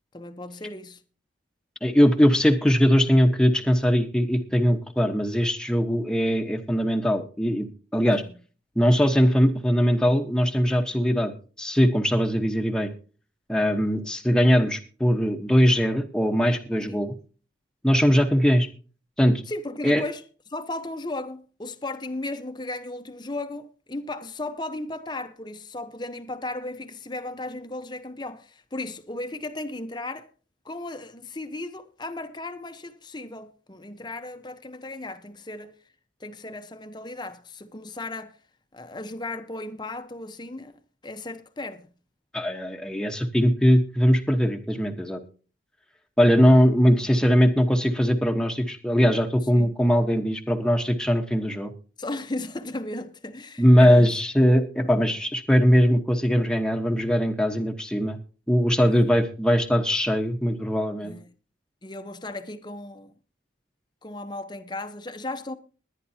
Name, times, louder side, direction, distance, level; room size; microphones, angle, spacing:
voice 1, 0.1-1.0 8.2-8.3 16.9-17.0 19.5-20.2 20.5-30.3 30.6-35.7 36.2-38.4 38.7-41.9 49.6-49.7 52.0-54.1 54.8-55.1 58.9-59.2 61.0-61.3 61.8-63.1 64.0-65.5, left 2 dB, 20° left, 0.9 m, -35 dB
voice 2, 1.8-7.7 7.9-8.2 8.8-11.3 11.6-12.9 13.5-17.1 17.8-18.7 19.2-19.4 19.8-20.0 42.3-45.2 46.2-51.7 53.6-58.2 58.5-61.1, equal, 5° left, 1.2 m, -21 dB
21.0 x 10.0 x 2.8 m
head